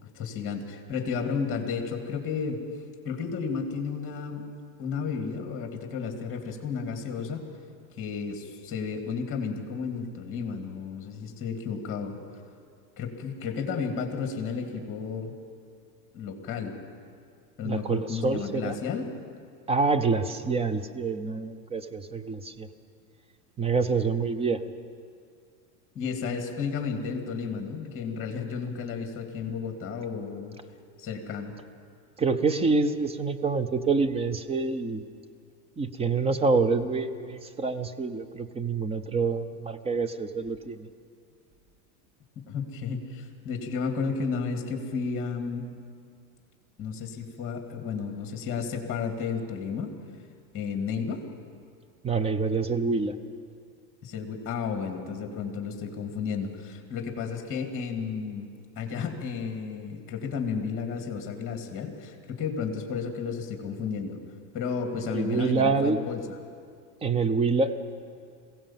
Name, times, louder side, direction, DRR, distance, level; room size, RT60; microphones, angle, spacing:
voice 1, 0.0-2.6 3.0-4.5 4.8-7.5 8.0-12.2 13.0-15.3 16.1-16.8 17.6-19.1 25.9-30.6 31.0-31.5 42.4-45.6 46.8-49.9 50.5-51.2 54.0-58.5 58.8-64.2 64.5-66.4, left 5 dB, 25° left, 4 dB, 2.4 m, -32 dB
voice 2, 17.6-18.8 19.7-22.7 23.6-24.6 32.2-35.0 35.8-40.9 52.0-53.2 65.1-66.0 67.0-67.7, right 4 dB, 10° right, 11 dB, 0.6 m, -26 dB
21.5 x 16.5 x 7.4 m, 2.2 s
supercardioid pair, 130°, 49 cm